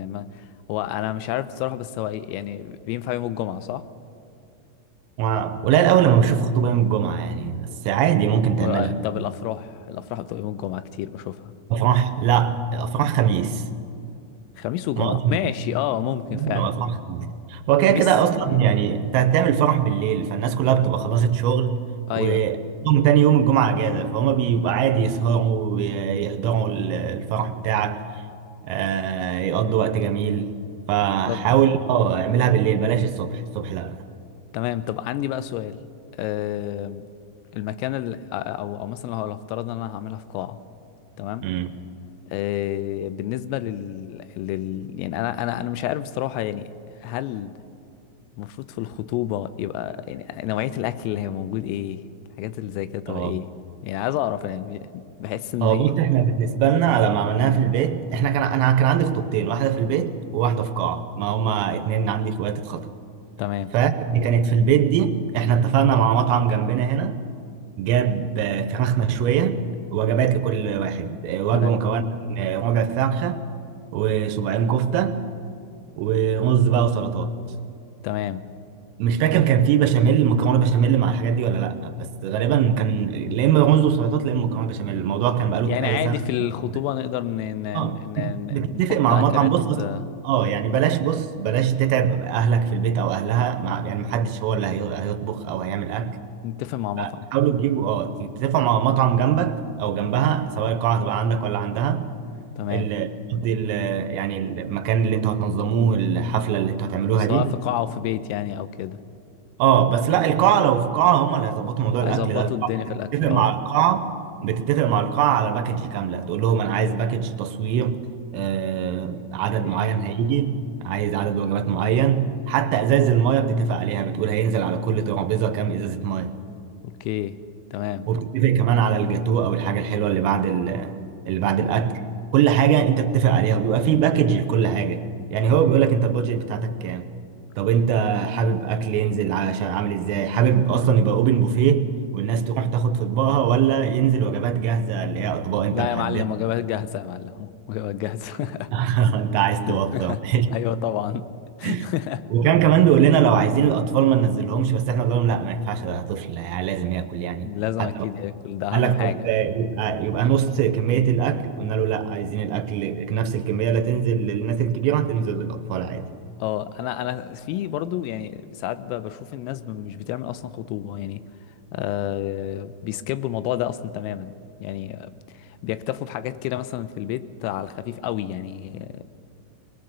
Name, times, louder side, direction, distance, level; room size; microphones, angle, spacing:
voice 1, 0.0-3.9 8.6-11.6 14.6-16.8 17.9-18.1 18.4-18.6 22.1-22.5 31.3-31.4 34.5-35.9 36.2-37.1 37.5-40.6 41.2-41.5 42.3-46.7 47.0-47.5 48.4-52.0 52.4-53.5 53.8-55.9 63.4-63.7 71.5-71.7 78.0-78.5 85.7-88.8 89.1-89.5 89.8-90.0 90.5-90.6 96.4-97.3 102.6-102.9 107.3-109.0 112.0-113.5 119.7-119.8 126.8-127.4 127.7-128.1 145.7-148.7 149.7-150.2 150.5-151.3 151.6-152.2 157.4-159.2 166.4-171.2 171.7-174.3 174.6-179.0, left 13 dB, 85° left, 3.3 m, -29 dB
voice 2, 5.2-9.0 11.7-13.6 15.0-15.5 16.4-21.8 22.2-22.6 22.8-28.0 28.7-30.5 30.9-34.0 41.4-41.7 53.1-53.4 55.6-62.9 63.7-67.2 67.8-69.6 69.9-73.4 73.9-75.3 76.0-77.4 79.0-86.2 87.7-89.9 90.3-96.2 97.0-102.1 102.7-107.5 109.6-112.5 112.9-114.2 114.4-118.1 118.3-126.3 128.1-131.0 131.3-132.0 132.3-135.1 135.3-137.1 137.6-146.3 148.7-150.5 151.6-151.9 152.3-157.5 157.8-157.9 158.7-166.1, right 8 dB, 85° right, 3.5 m, -21 dB
21.5 x 20.0 x 6.7 m
omnidirectional pair, 5.9 m